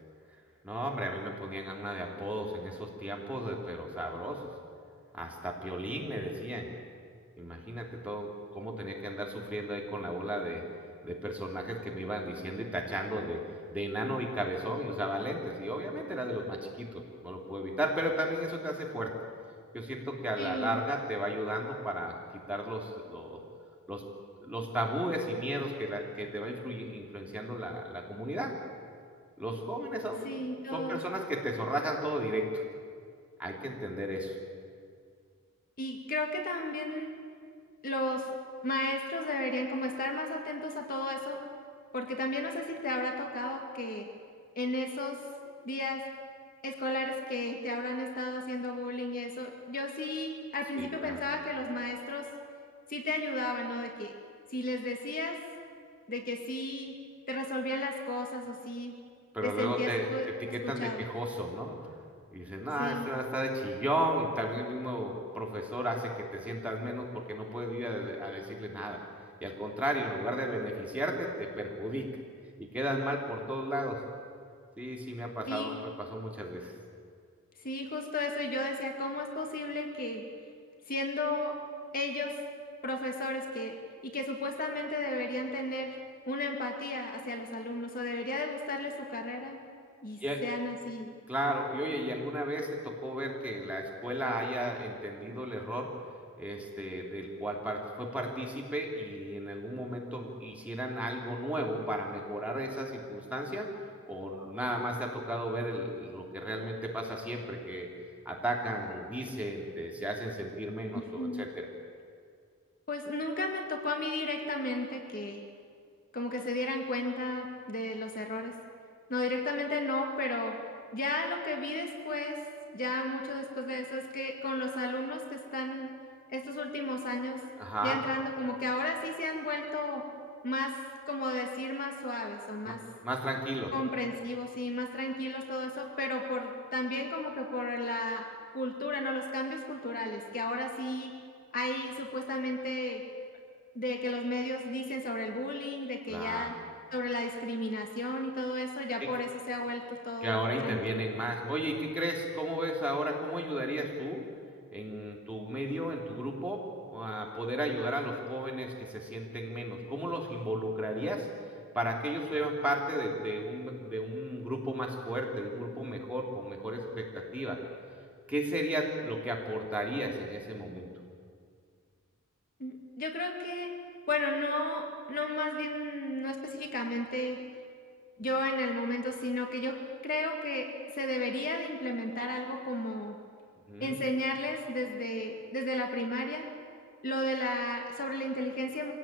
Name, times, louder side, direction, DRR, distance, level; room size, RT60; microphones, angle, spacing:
voice 1, 0.6-4.5 5.1-6.7 7.4-10.6 11.0-13.4 13.7-19.1 19.7-23.4 23.9-24.0 24.4-28.5 29.4-30.4 30.7-32.6 33.4-34.4 50.8-51.2 59.3-61.7 62.3-69.0 69.4-72.1 72.7-74.0 74.8-76.7 90.2-90.4 91.3-95.9 96.4-103.7 104.1-107.9 108.2-111.7 127.6-128.0 132.6-132.7 133.0-133.7 146.1-146.5 149.0-149.1 150.2-154.2 154.7-161.3 161.7-167.6 168.3-170.9 183.7-184.0, equal, 5° right, -1 dB, 3.2 m, -34 dB
voice 2, 20.4-20.8 30.2-31.0 35.8-37.1 37.8-38.3 38.6-41.4 41.9-44.1 44.6-45.2 45.6-46.0 46.6-52.3 52.9-54.1 54.5-55.4 56.1-57.0 57.3-58.9 59.4-60.3 60.6-61.0 62.8-63.1 75.5-75.8 77.6-80.2 80.9-81.5 81.9-82.3 82.8-83.8 84.0-85.9 86.3-89.6 90.0-91.1 110.9-111.5 112.9-115.4 116.1-118.5 119.1-120.6 120.9-122.4 122.7-125.9 126.3-127.4 127.8-130.0 130.4-130.7 131.1-132.8 133.7-138.2 138.5-141.1 141.5-143.0 143.7-146.5 146.9-151.0 172.6-173.7 174.1-177.4 178.2-180.7 180.9-183.2 183.8-186.5 187.0-188.9, left 1 dB, 45° left, 3 dB, 2.2 m, -34 dB
24.5 x 17.5 x 9.0 m, 2.2 s
head